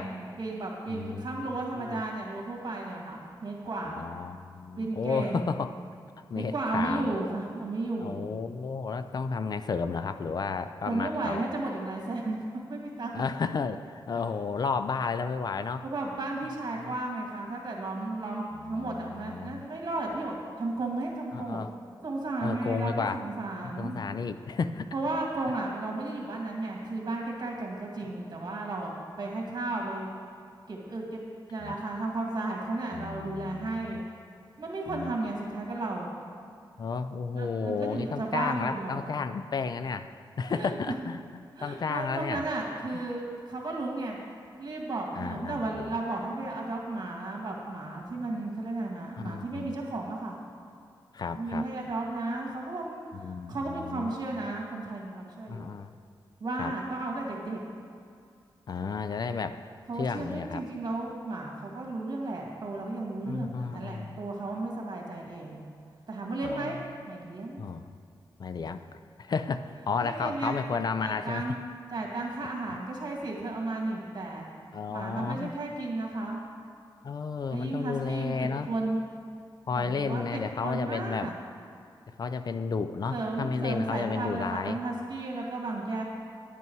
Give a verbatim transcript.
ปีกแบบปีกข้ามรั้วธรรมดาเนี่ยรั้วทั่วไปเนี่ยค่ะเมตรกว่าบินเก่งเมตรกว่าไม่อยู่ค่ะไม่อยู่โอ้แล้วต้องทำไงเสริมเหรอครับหรือว่าก็ไม่ไหวถ้าจะหมดอะไรแซ่ไม่มีตังค์โอ้โหรอบบ้านแล้วไม่ไหวเนาะเพราะแบบบ้านพี่ชายกว้างไงคะถ้าเกิดล้อมล้อมทั้งหมดอ่ะนะไม่รอดพี่บอกทำกรงให้ทำกรงสงสารกรงเลยป่ะสงสารนี่เพราะว่ากรงอ่ะเราไม่ได้อยู่บ้านนั้นไงคือบ้านใกล้ๆกันก็จริงแต่ว่าเราไปให้ข้าวเลยเก็บเออเก็บจะราคาทำความสะอาดเขาเนี่ยเราดูแลให้ไม่มีคนทำอย่างสุดท้ายก็เราอ๋อโอ้โหนี่ต้องจ้างแล้วต้องจ้างแป้งนะเนี่ยต้องจ้างแล้วเนี่ยคือเขาก็รู้ไงรีบบอกแต่วันเราบอกให้เอาดอกหมาแบบหมาที่มันเขาเรียกไงนะหมาที่ไม่มีเจ้าของอะค่ะครับครับให้ดอกนะเขาก็เขาก็มีความเชื่อนะคนไทยมีความเชื่อว่าต้องเอาแต่เด็กๆอ่าจะได้แบบเชื่อเนี่ยครับจริงๆแล้วหมาเขาก็รู้เรื่องแหละโตแล้วยังรู้เรื่องนั่นแหละตัวเขาไม่สบายใจเองแต่ถามว่าเลี้ยงไหมไม่เลี้ยงไม่เลี้ยงอ๋อแล้วเขาเขาไม่ควรเอามาใช่ไหมจ่ายตังค่าอาหารก็ใช่สิเธอเอามาหนึ่งแต่หมามันไม่ใช่แค่กินนะคะเออมันต้องดูแลเนาะคอยเล่นเนี่ยเดี๋ยวเขาจะเป็นแบบเขาจะเป็นดุเนาะถ้าไม่เล่นเขาจะเป็นดุร้าย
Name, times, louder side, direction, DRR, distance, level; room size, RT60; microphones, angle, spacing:
voice 1, 0.0-4.1 4.8-5.5 6.3-8.3 10.9-12.4 12.7-13.2 14.1-14.3 15.8-21.6 22.0-24.0 24.9-30.1 30.7-31.3 31.5-34.0 34.6-36.1 37.3-39.1 40.5-40.8 41.6-44.2 44.6-50.4 51.3-55.7 56.4-57.6 59.9-65.6 66.1-67.6 70.0-70.6 71.0-71.6 71.9-74.5 74.9-76.4 77.5-79.0 79.7-81.4 83.1-86.0, right 2 dB, 50° right, -1 dB, 2.1 m, -34 dB
voice 2, 0.9-2.0 3.7-5.7 6.3-7.1 8.0-11.4 13.1-15.8 18.7-19.6 21.3-21.7 22.4-23.2 23.8-24.9 28.0-28.1 31.6-31.8 32.9-33.9 34.9-35.1 36.8-40.1 40.4-41.2 41.6-42.4 45.2-45.8 49.2-49.8 51.1-51.7 53.1-54.1 55.5-55.9 56.6-56.7 58.7-59.6 60.0-60.6 63.3-64.2 66.4-66.8 67.6-67.9 68.4-68.8 69.2-71.6 74.7-75.5 77.0-78.7 79.7-81.3 82.2-84.8, left 5 dB, 50° left, 11 dB, 0.4 m, -32 dB
11.0 x 8.3 x 4.6 m, 2.3 s
wide cardioid pair, 110°, 9 cm